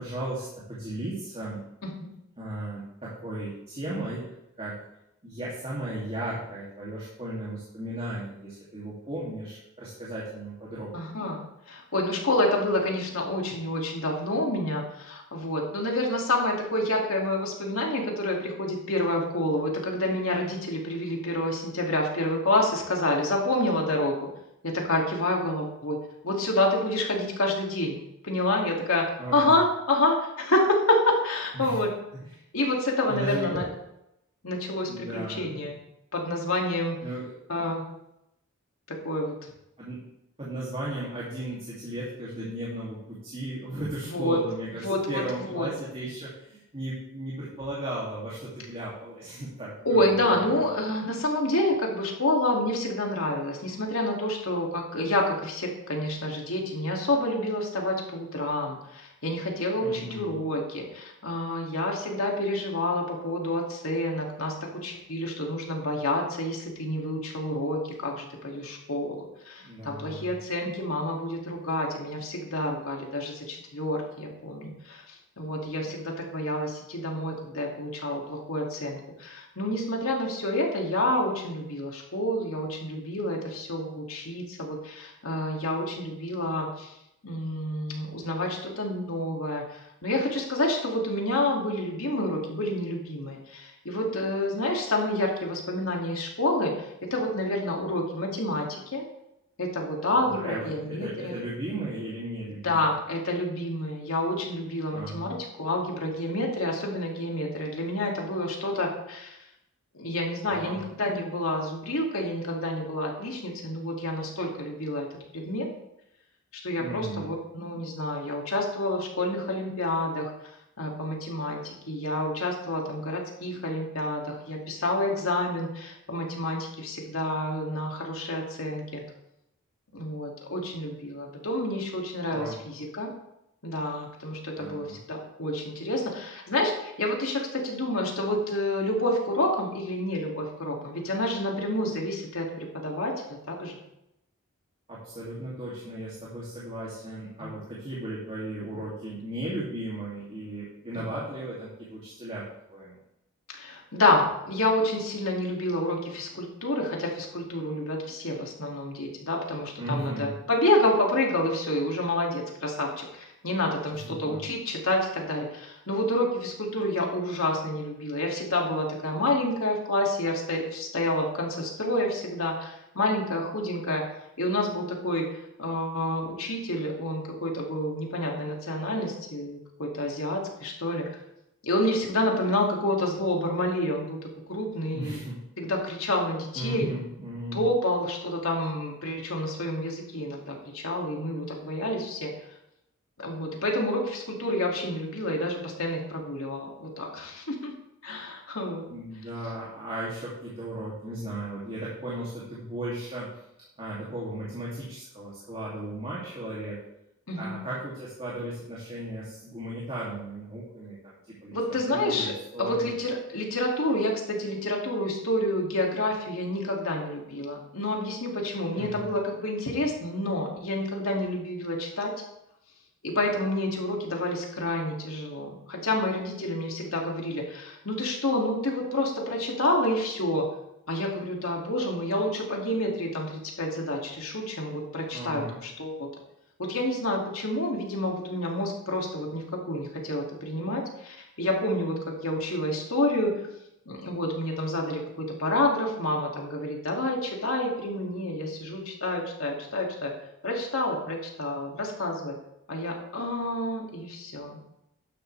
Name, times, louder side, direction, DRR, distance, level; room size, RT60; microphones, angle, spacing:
voice 1, 0.0-1.6 2.4-4.3 4.6-4.8 5.2-11.1 29.2-29.6 31.5-31.8 33.1-33.6 34.9-35.4 37.0-37.3 39.8-40.0 40.4-50.6 59.8-60.3 69.6-70.3 100.1-102.8 104.9-105.4 110.4-110.8 116.8-117.3 132.3-132.6 134.5-135.0 144.9-152.4 152.7-153.0 159.8-160.4 164.0-164.4 184.9-185.4 186.5-187.6 198.9-203.3 203.8-206.8 207.4-211.5 211.9-212.9 218.8-219.1 235.1-235.6, right 1 dB, 25° right, -7 dB, 2.7 m, -36 dB
voice 2, 10.9-24.3 24.6-26.0 26.2-27.9 28.2-29.0 29.3-31.9 32.5-33.7 34.4-35.8 36.1-37.0 37.5-37.8 39.0-39.4 44.1-44.4 44.8-45.7 49.8-64.5 64.8-86.9 87.2-98.7 98.9-99.0 99.6-101.4 102.6-105.3 105.6-109.4 109.9-115.1 115.3-115.7 116.5-120.3 120.8-129.0 129.9-133.1 133.6-143.1 143.5-143.8 147.4-147.5 150.9-151.0 153.5-174.0 174.4-175.2 175.6-181.0 181.6-184.2 184.5-185.2 185.6-186.9 187.5-192.3 193.2-197.7 198.0-198.9 207.3-207.6 211.5-212.3 212.6-222.1 223.0-230.4 230.9-236.1 236.6-241.9 242.2-243.3 243.9-250.1 250.4-252.4 252.7-254.6, left 1 dB, 80° left, 0 dB, 2.6 m, -28 dB
12.0 x 9.9 x 3.4 m, 0.82 s
head